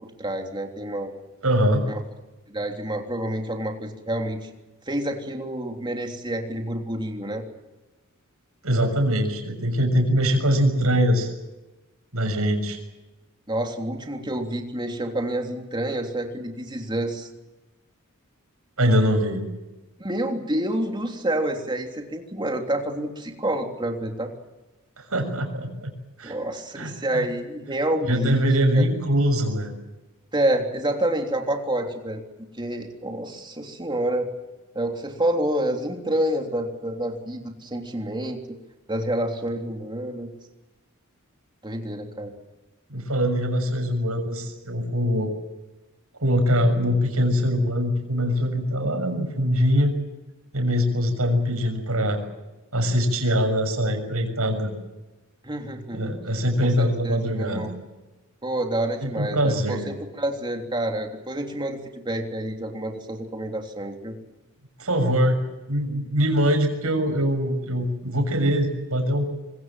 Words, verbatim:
por trás, né? Tem uma, uma Aham. possibilidade, uma, provavelmente alguma coisa que realmente fez aquilo merecer aquele burburinho, né? Exatamente. Tem que, tem que mexer com as entranhas da gente. Nossa, o último que eu vi que mexeu com as minhas entranhas foi aquele This Is Us. Ainda não vi. Meu Deus do céu, esse aí você tem que, mano, eu tava fazendo psicólogo pra ver, tá? Nossa, esse aí Já realmente. deveria vir incluso, né? É, exatamente, é o pacote, velho. Porque, nossa senhora, é o que você falou, é as entranhas da, da, da vida, do sentimento, das relações humanas. Doideira, cara. E falando em relações humanas, eu vou colocar o meu pequeno ser humano que começou a gritar lá no fundinho, e minha esposa está me pedindo para assistir ela nessa empreitada, né, essa Com empreitada da certeza, meu madrugada. irmão. Pô, da hora Sempre um demais, velho. Pô, sempre um prazer. prazer, cara. Depois eu te mando feedback aí de algumas das suas recomendações, viu? Por favor, me mande, porque eu, eu, eu vou querer bater um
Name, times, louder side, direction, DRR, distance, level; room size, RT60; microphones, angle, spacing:
voice 1, 0.2-1.1 1.9-2.0 2.5-4.5 4.9-7.4 13.5-17.3 20.0-24.3 26.2-28.4 28.7-28.8 30.3-32.2 32.6-34.3 34.7-38.4 38.9-40.3 41.6-42.3 55.4-56.1 56.6-57.7 58.4-64.1, right 1 dB, 20° right, 3 dB, 3.3 m, -28 dB
voice 2, 1.4-1.8 8.6-11.3 12.1-12.8 18.8-19.4 25.0-25.9 26.2-26.3 26.7-27.3 28.1-29.7 42.9-45.3 46.2-49.9 50.5-52.2 52.7-54.7 55.9-57.7 59.0-59.9 64.8-65.4 65.7-69.3, equal, 90° right, 6 dB, 6.7 m, -23 dB
25.5 x 22.0 x 7.7 m, 1.1 s
head